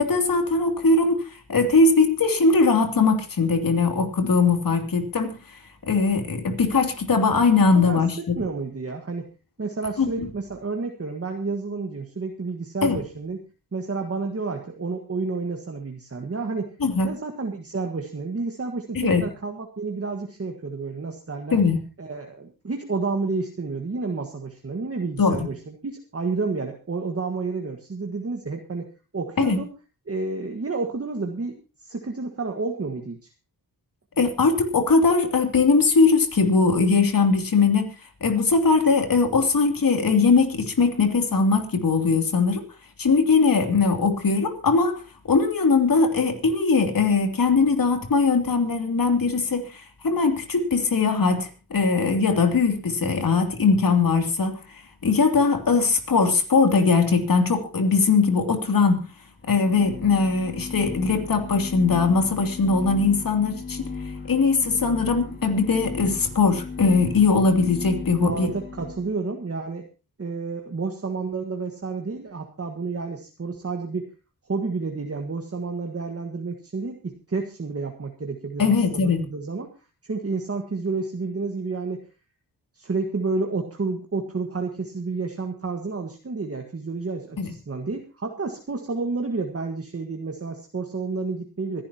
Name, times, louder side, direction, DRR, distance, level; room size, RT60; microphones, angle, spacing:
voice 1, 0.0-8.4 10.0-10.3 12.8-13.0 16.8-17.1 18.9-19.2 21.5-21.8 25.2-25.4 29.4-29.6 34.2-37.9 38.2-42.6 43.0-45.0 45.3-54.6 55.0-59.1 59.5-63.9 64.3-68.5 78.6-79.2 87.4-87.5, left 4 dB, 60° left, 5 dB, 3.0 m, -20 dB
voice 2, 8.3-9.3 9.6-13.4 13.7-16.7 17.0-21.6 22.0-29.7 30.1-33.3 68.2-69.9 70.2-74.1 74.5-79.7 80.0-82.1 82.7-91.8, right 4 dB, 35° right, 3 dB, 1.7 m, -30 dB
sound 1, 59.4-69.1, left 4 dB, 25° left, 2.9 m, -36 dB
25.5 x 11.5 x 3.0 m, 0.31 s
cardioid pair, 70°, 39 cm